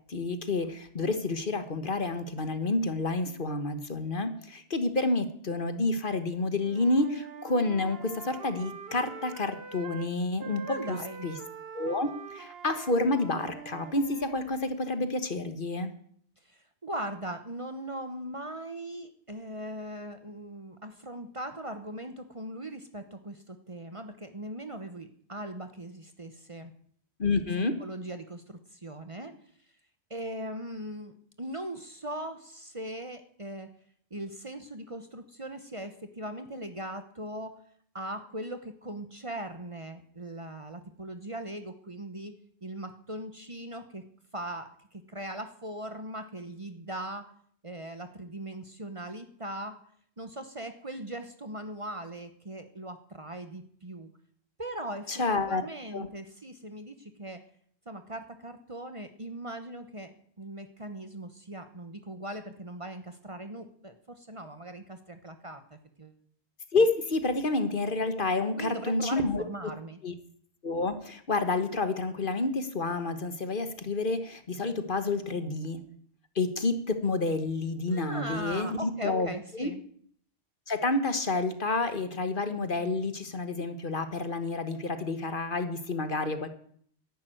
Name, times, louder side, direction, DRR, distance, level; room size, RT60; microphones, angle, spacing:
voice 1, 0.1-11.0 11.2-11.3 11.7-15.9 27.2-27.7 55.1-55.7 55.9-56.1 66.7-69.4 70.0-70.1 70.6-75.8 76.3-79.7 80.7-86.5, left 3 dB, 50° left, 9 dB, 1.5 m, -29 dB
Wind instrument woodwind instrument, 6.5-10.1 10.4-14.6, right 6 dB, 60° right, 1.2 m, -45 dB
voice 2, 10.7-11.3 16.4-26.7 27.8-29.3 30.1-33.7 34.1-37.6 37.9-44.0 44.3-47.3 47.6-49.7 50.2-54.1 54.6-57.4 57.9-60.1 60.4-66.2 68.6-70.0 77.9-79.8, right 1 dB, 30° right, 8 dB, 1.1 m, -40 dB
11.0 x 10.5 x 9.2 m, 0.62 s
omnidirectional pair, 1.1 m